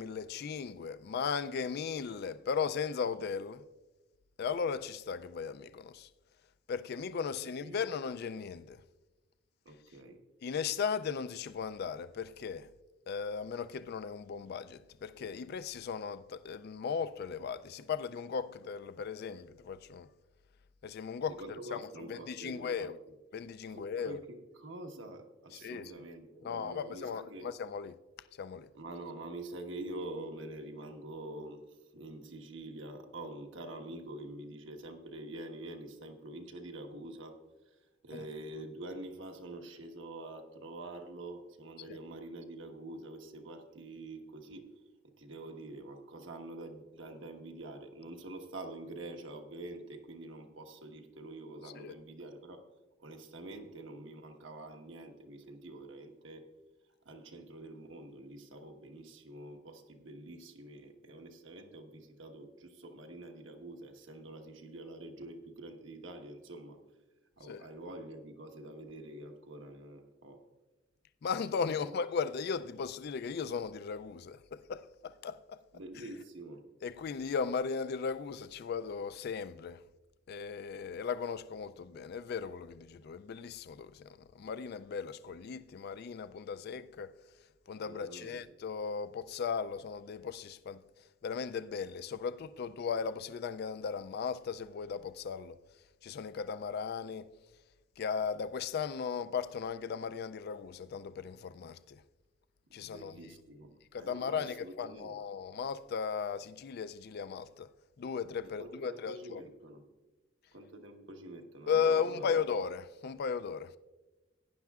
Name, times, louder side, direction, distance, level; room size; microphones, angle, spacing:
voice 1, 0.0-3.6 4.4-6.1 6.7-8.8 10.4-12.7 13.1-20.1 20.8-21.4 21.7-23.0 23.3-24.2 25.6-25.9 26.4-28.0 28.4-28.7 38.1-38.2 41.9-42.0 51.8-51.9 67.5-67.6 71.2-75.6 76.8-79.8 80.3-87.1 87.7-90.8 91.2-95.6 96.0-97.3 98.0-102.0 102.7-103.1 103.9-107.7 108.0-109.4 111.7-113.7, left 6 dB, 55° left, 0.4 m, -36 dB
voice 2, 7.4-7.8 9.6-10.2 21.3-22.9 23.7-27.5 28.7-37.4 37.7-52.6 53.0-56.4 57.0-66.8 67.4-70.4 71.8-71.9 75.7-76.6 87.8-88.4 102.7-105.2 108.4-109.8 110.5-112.3, right 2 dB, 75° right, 1.3 m, -46 dB
17.5 x 10.5 x 2.4 m
head